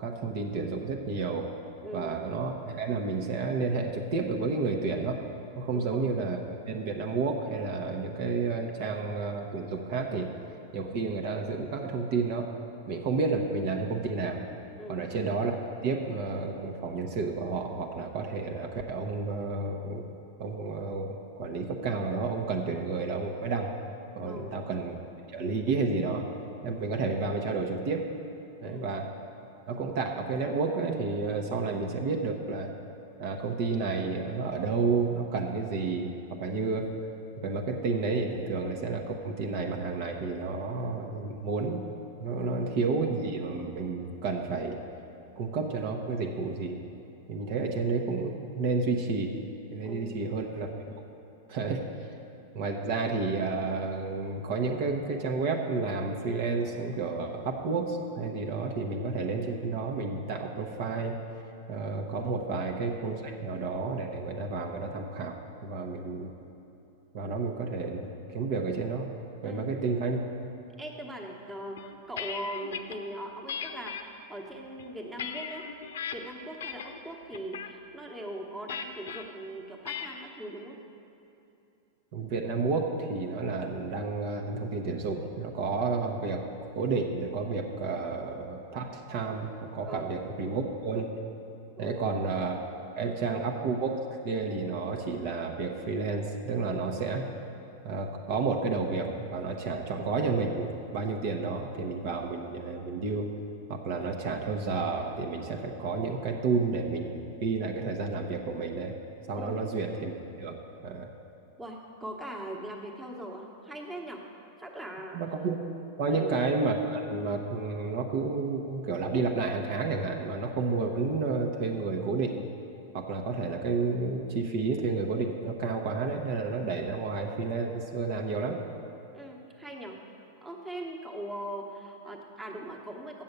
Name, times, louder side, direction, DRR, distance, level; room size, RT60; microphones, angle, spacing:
voice 1, 0.0-1.5 1.9-5.2 5.6-6.4 6.7-10.3 10.7-12.5 12.9-14.4 14.9-15.6 15.8-20.1 20.4-23.7 24.1-25.0 25.3-26.3 26.6-28.0 28.6-29.1 29.7-32.7 33.2-36.1 36.4-36.9 37.4-41.8 42.2-44.8 45.4-46.8 47.3-49.4 49.7-50.7 51.5-51.8 52.5-61.2 61.7-66.3 67.1-69.1 69.4-70.5 82.1-86.4 86.7-91.1 91.8-92.6 93.0-97.3 97.8-103.3 103.7-108.9 109.2-110.1 110.4-110.6 110.8-111.1 115.1-115.6 116.0-122.5 122.9-128.6, right 4 dB, 55° right, 3 dB, 0.9 m, -31 dB
voice 2, 1.8-2.1 5.7-6.1 14.8-15.0 24.3-24.6 28.6-28.9 42.3-42.6 47.5-47.8 49.8-50.3 69.4-69.7 70.8-75.6 76.1-80.8 89.9-90.1 91.8-92.3 109.3-109.6 111.6-114.2 114.6-115.2 116.1-116.4 129.1-130.0 130.4-133.2, right 1 dB, 10° right, 0 dB, 1.1 m, -40 dB
sound 1, 71.8-73.0 73.5-74.0 74.6-76.1 76.6-77.0 77.3-77.7 78.7-79.2 79.8-80.2, left 7 dB, 85° left, 0.7 m, -38 dB
7.5 x 7.2 x 6.7 m, 2.8 s
hypercardioid pair, 125°, 0 cm